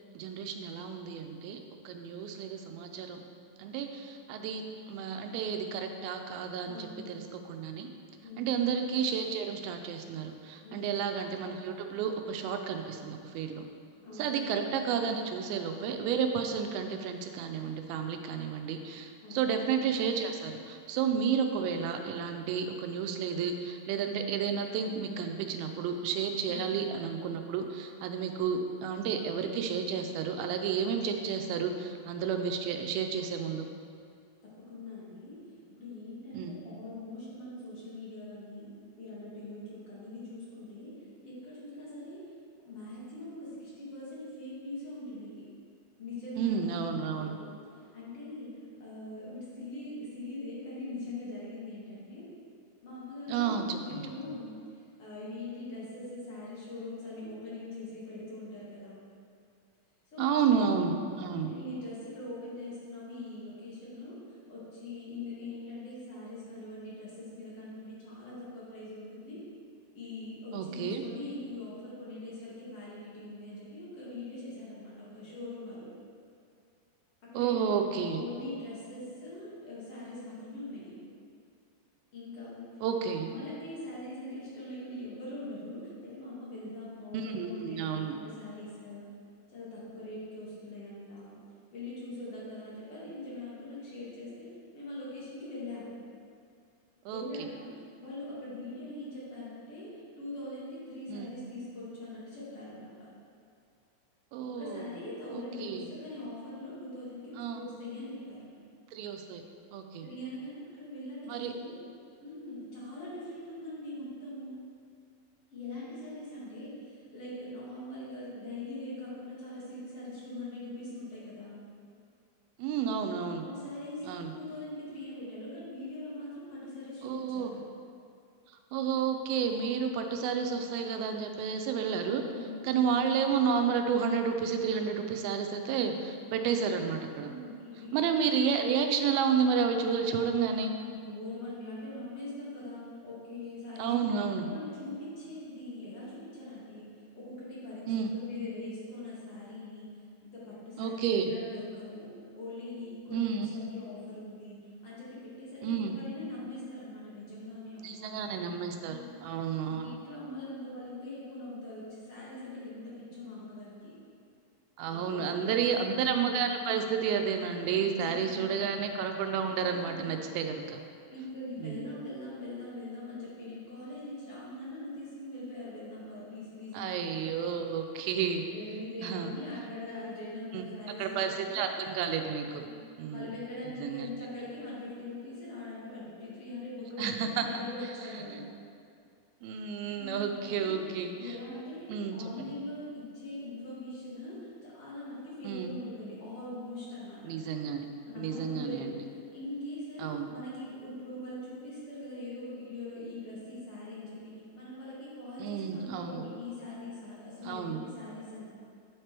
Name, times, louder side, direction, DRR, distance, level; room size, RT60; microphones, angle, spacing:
voice 1, 0.2-1.6 1.9-3.2 3.6-7.9 8.4-13.6 14.2-33.7 36.3-36.6 46.4-47.4 53.3-53.8 60.2-61.5 70.5-71.0 77.3-78.2 82.8-83.3 87.1-88.2 97.1-97.5 101.1-101.3 104.3-104.9 105.3-105.9 107.4-107.6 108.9-109.4 109.7-110.1 111.3-111.5 122.6-123.4 124.0-124.3 127.0-127.6 128.7-132.2 132.6-137.3 137.9-140.7 143.8-144.5 147.9-148.1 150.8-151.3 153.1-153.5 155.6-156.0 157.8-159.9 164.8-170.8 171.6-171.9 176.7-178.5 179.0-179.3 180.5-180.7 181.0-182.7 183.0-183.3 183.8-184.1 187.0-187.6 189.4-191.3 191.9-192.2 195.4-195.7 197.2-197.9 198.2-199.0 200.0-200.3 205.4-206.2 207.5-207.8, right 6 dB, 90° right, 5 dB, 2.4 m, -31 dB
voice 2, 6.7-7.2 8.2-8.6 10.6-11.0 14.0-14.4 19.2-19.5 26.5-26.7 34.4-38.7 39.0-40.9 41.2-42.2 42.6-45.5 46.0-48.5 48.8-52.3 52.8-59.1 60.1-60.4 61.2-69.4 69.9-75.9 77.3-77.7 78.1-81.0 82.1-82.6 83.0-89.0 89.5-91.4 91.7-94.5 94.7-95.9 97.1-97.7 98.0-103.1 104.6-108.5 110.0-111.8 112.2-114.6 115.5-121.6 123.3-127.6 132.0-132.6 136.4-136.6 137.2-137.9 138.2-138.3 138.7-138.8 140.9-146.9 147.2-149.9 150.2-154.6 154.8-158.4 158.8-159.2 159.7-163.9 164.9-165.8 167.7-167.9 168.2-168.7 169.6-170.2 171.1-177.2 178.5-181.7 182.5-182.8 183.1-188.5 190.0-190.8 191.2-197.3 198.1-198.9 199.2-208.5, left 2 dB, 50° left, -8 dB, 2.2 m, -42 dB
9.8 x 3.4 x 4.4 m, 2.3 s
omnidirectional pair, 4.2 m